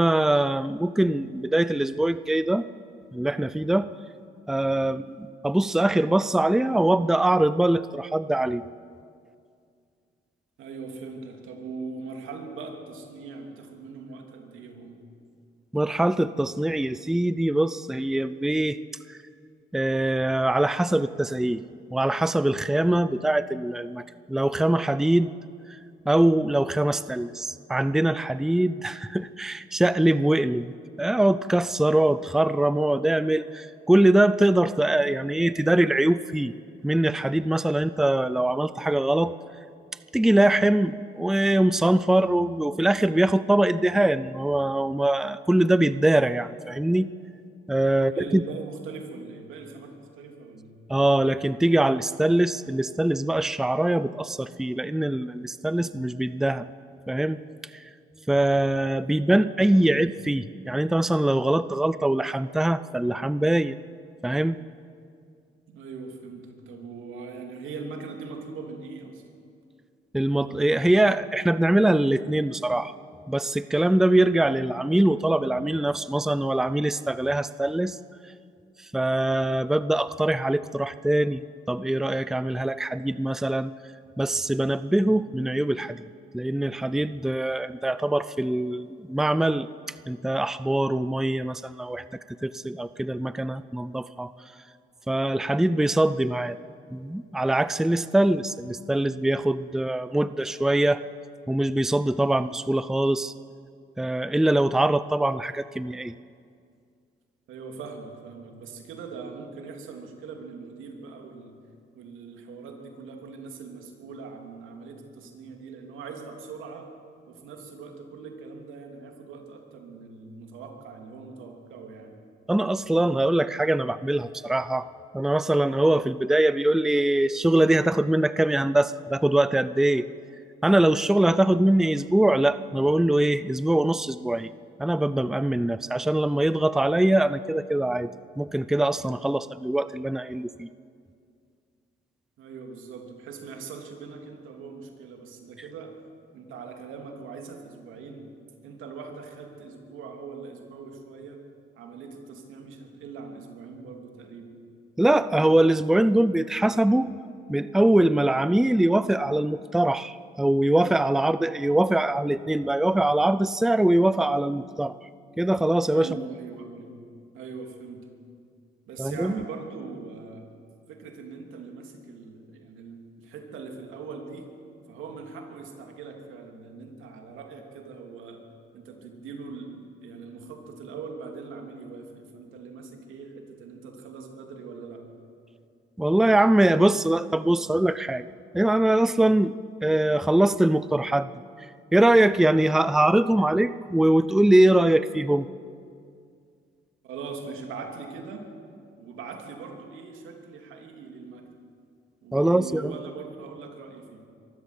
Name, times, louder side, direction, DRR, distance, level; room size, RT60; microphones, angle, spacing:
voice 1, 0.0-2.6 3.1-3.9 4.5-8.6 15.7-18.8 19.7-21.6 21.9-25.3 26.1-36.5 36.8-39.3 40.1-47.1 47.7-48.4 50.9-56.7 57.1-57.4 58.3-63.8 64.2-64.6 70.1-72.9 73.3-78.0 78.9-83.7 84.2-86.0 86.3-89.7 90.1-92.0 92.4-94.3 95.1-96.6 96.9-101.0 101.5-103.3 104.0-106.2 122.5-124.9 125.1-130.1 130.6-134.5 134.8-138.1 138.4-140.7 155.0-157.1 157.5-164.9 165.4-166.2 169.0-169.3 186.0-188.3 188.5-189.5 189.8-191.3 191.9-195.5 202.3-203.0, right 1 dB, ahead, 15 dB, 0.5 m, -23 dB
voice 2, 10.6-15.0 47.9-50.8 59.0-60.0 65.7-69.2 107.5-111.6 111.9-116.9 117.3-122.1 142.4-146.0 146.3-148.3 148.6-151.4 151.8-154.5 165.9-167.0 167.3-168.1 168.9-170.4 170.9-174.5 174.9-178.4 178.7-185.0 197.0-198.5 199.0-201.5 202.2-204.2, right 5 dB, 85° right, 3 dB, 3.0 m, -41 dB
23.5 x 13.5 x 8.2 m, 2.3 s
cardioid pair, 90°, 20 cm